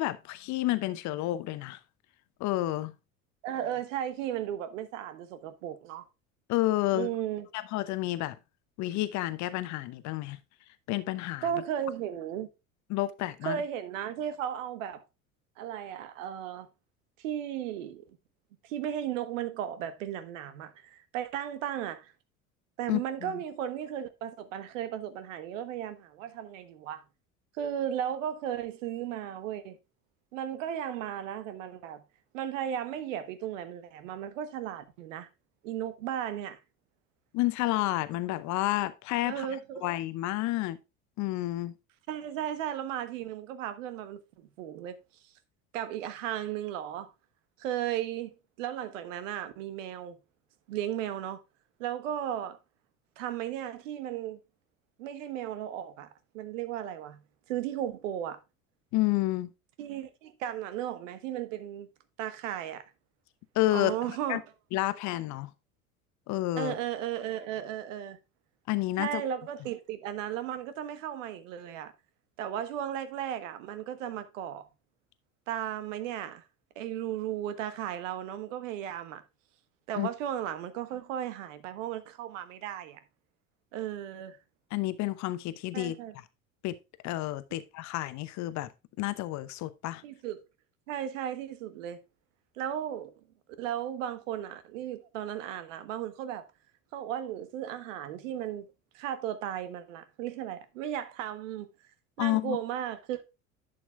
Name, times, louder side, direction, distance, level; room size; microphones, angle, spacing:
voice 1, 0.0-1.8 2.4-2.9 6.5-7.1 7.5-8.4 8.8-10.4 10.9-11.5 12.9-13.6 22.9-23.3 37.3-39.5 39.8-40.8 41.2-41.7 58.9-59.5 63.5-63.9 64.3-64.4 64.7-65.5 66.3-66.8 68.7-69.2 80.0-80.1 84.7-86.0 86.6-86.7 87.0-88.7 89.0-90.0 102.2-102.6, left 16 dB, 40° left, 0.8 m, -30 dB
voice 2, 3.4-6.0 6.9-7.5 11.4-12.5 13.4-15.0 15.6-16.7 17.2-18.0 18.6-22.1 22.8-27.0 27.6-29.8 30.3-32.0 32.3-35.3 35.6-36.6 39.2-39.9 42.1-45.0 45.7-47.1 47.6-50.2 50.7-51.4 51.8-52.6 53.2-54.4 55.0-56.1 56.3-58.4 59.8-61.9 62.2-62.9 63.7-64.4 66.6-68.2 69.0-71.9 72.4-74.7 75.5-76.4 76.8-79.2 79.9-83.0 83.7-84.4 85.7-86.1 87.5-87.6 90.0-90.4 90.9-92.0 92.6-93.1 93.6-96.4 96.9-98.7 98.9-101.7 102.2-103.2, right 10 dB, 60° right, 1.2 m, -35 dB
11.0 x 7.8 x 2.3 m
figure-of-eight pair, 65°, 42 cm